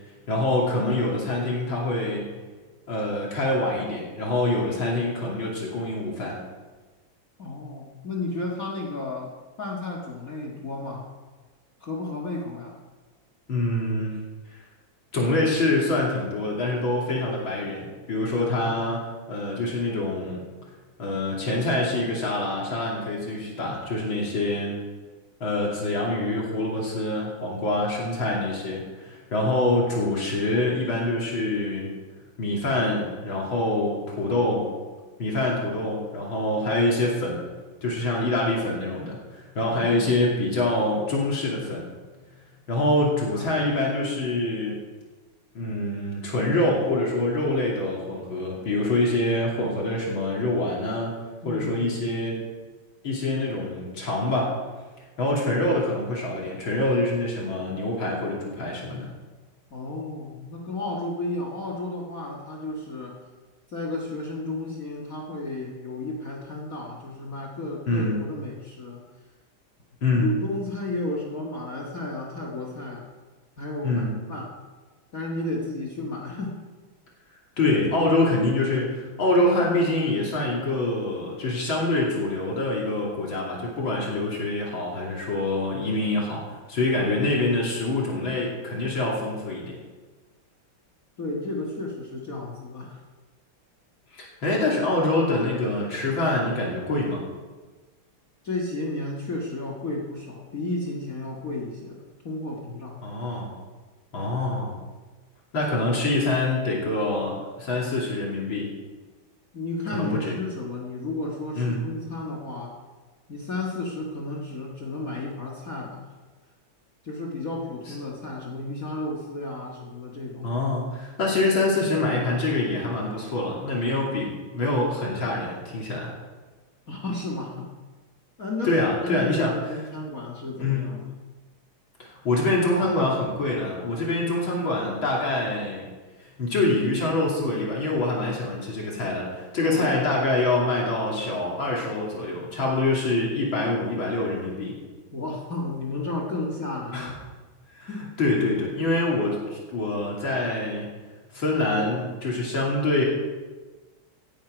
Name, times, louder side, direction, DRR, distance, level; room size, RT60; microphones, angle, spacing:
voice 1, 0.3-2.3 2.9-6.4 13.5-14.1 15.1-20.4 21.0-24.7 25.4-31.9 32.4-34.7 35.2-37.4 37.8-41.9 42.7-44.8 45.6-51.2 51.5-52.4 53.0-54.6 55.2-59.1 67.9-68.2 70.0-70.3 73.8-74.1 77.6-89.8 94.1-97.2 103.0-103.5 104.1-104.7 105.5-108.7 109.9-110.4 111.6-111.9 117.9-118.0 120.4-126.1 128.6-129.5 130.6-130.9 132.0-135.9 136.2-144.8 146.9-147.1 147.7-147.9 148.2-150.9 151.3-153.0, left 2 dB, 70° left, -3 dB, 3.4 m, -25 dB
voice 2, 7.4-9.3 9.6-11.0 11.8-12.8 18.4-18.8 29.4-29.6 39.6-40.3 43.3-43.7 51.4-52.0 55.6-55.9 59.7-63.2 63.7-69.0 70.1-73.1 73.6-74.5 75.1-76.5 87.0-87.2 91.2-93.0 98.4-102.0 102.2-103.0 109.5-112.8 113.3-116.1 117.0-120.5 126.9-127.7 128.4-131.1 139.6-140.0 145.1-147.2 147.8-148.1, left 2 dB, 45° left, -1 dB, 2.0 m, -33 dB
17.0 x 9.3 x 5.1 m, 1.3 s
omnidirectional pair, 2.2 m